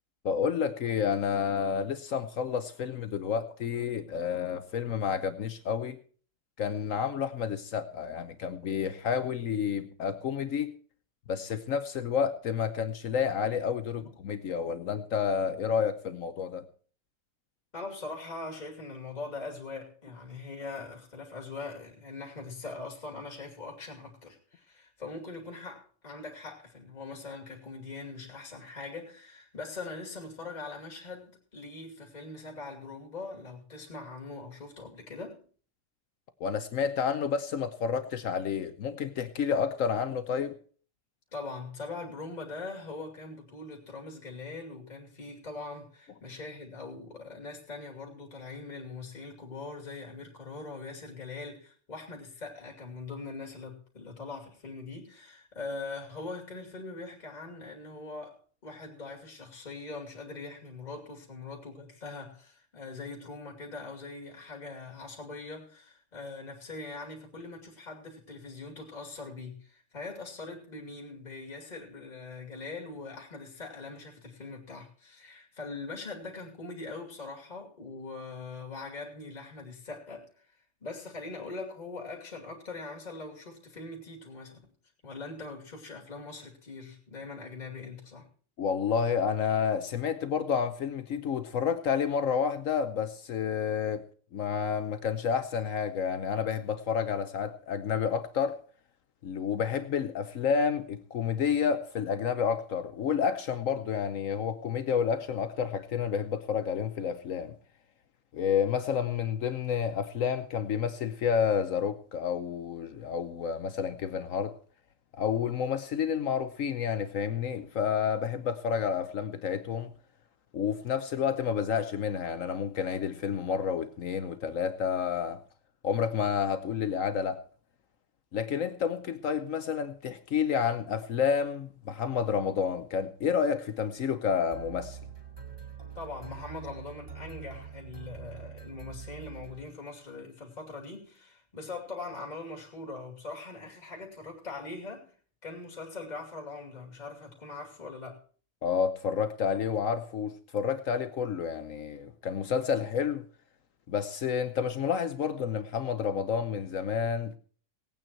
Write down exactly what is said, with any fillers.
بقول لك ايه، انا لسه مخلص فيلم دلوقتي. آه فيلم ما عجبنيش قوي. كان عامله احمد السقا، يعني كان بيحاول يبقى كوميدي، بس في نفس الوقت ما كانش لايق عليه قوي دور الكوميديا. ولا انت ايه رأيك في الموضوع ده؟ أنا بصراحة شايف إن الموضوع ده أذواق، يعني هي اختلاف أذواق، لأن أحمد السقا أصلا أنا شايفه أكشن أكتر. فممكن يكون حق عندك حق في إن هو مثلا ككوميديان مش أحسن حاجة. بس أنا لسه متفرج على مشهد ليه في فيلم سبع البرومبا، لو تسمع عنه أو شفته قبل كده. وانا سمعت عنه بس ما اتفرجتش عليه. ممكن تحكي لي اكتر عنه طيب؟ طبعا سبع البرومبا ده هو كان بطولة رامز جلال، وكان فيه طبعا مشاهد أو ناس تانية برضو طالعين من الممثلين الكبار زي أمير كرارة وياسر جلال، وأحمد السقا كان من ضمن الناس اللي اللي طالعة في الفيلم دي. آه هو كان الفيلم بيحكي عن إن هو واحد ضعيف الشخصية مش قادر يحمي مراته، فمراته جات لها آه زي تروما كده أو زي حاجة عصبية آه نفسية يعني، فكل ما تشوف حد في التلفزيون تتأثر بيه. فهي اتأثرت بمين؟ بياسر جلال وأحمد السقا لما شافت الفيلم بتاعه. فالمشهد ده كان كوميدي قوي بصراحة و... وعجبني لأحمد السقا. بس خليني أقول لك هو أكشن أكتر، يعني مثلا لو شفت فيلم تيتو مثلا، ولا أنت ما بتشوفش أفلام مصر كتير، دايما أجنبي أنت صح؟ والله انا سمعت برضو عن فيلم تيتو واتفرجت عليه مرة واحدة بس. آه، ما ما كانش احسن حاجة. يعني انا بحب اتفرج على ساعات اجنبي اكتر، وبحب الافلام الكوميدية في الاجنبي اكتر، والاكشن برضو. يعني هو الكوميديا والاكشن اكتر حاجتين انا بحب اتفرج عليهم في الافلام. آه، مثلا من ضمن افلام كان بيمثل فيها ذا روك او او مثلا كيفن هارت، او الممثلين المعروفين، يعني فاهمني. فبحب اتفرج على الافلام بتاعتهم، وفي نفس الوقت ما بزهقش منها. يعني انا ممكن اعيد الفيلم مرة واتنين وتلاتة، عمرك ما هتقول لي الاعادة لا. لكن انت ممكن طيب مثلا تحكي لي عن افلام محمد رمضان، كان ايه رأيك في تمثيله كممثل؟ طبعا محمد رمضان من انجح ال- الممثلين اللي موجودين في مصر في الفتره دي، بسبب طبعا اعماله المشهوره. وبصراحه انا اخر حاجه اتفرجت عليها كان مسلسل جعفر العمدة، مش عارف هتكون عارفه ولا لا. اه اتفرجت عليه وعارفه واتفرجت عليه كله، يعني كان مسلسل حلو. بس انت مش ملاحظ برضو ان محمد رمضان من زمان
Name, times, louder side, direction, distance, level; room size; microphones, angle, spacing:
voice 1, 0.2-6.0 6.6-10.7 11.3-16.6 36.4-40.6 88.6-94.0 94.3-98.6 99.2-107.5 108.3-114.5 115.2-119.9 120.5-125.4 125.8-127.4 128.3-135.0 148.6-153.2 153.9-157.4, left 7 dB, 80° left, 0.7 m, -30 dB
voice 2, 17.7-35.4 41.3-80.6 80.8-84.6 85.0-88.2 135.9-145.1 145.4-148.2, left 3 dB, 20° left, 2.7 m, -42 dB
sound 1, 134.5-140.2, right 7 dB, 10° right, 2.0 m, -44 dB
18.0 x 9.0 x 4.5 m
omnidirectional pair, 2.4 m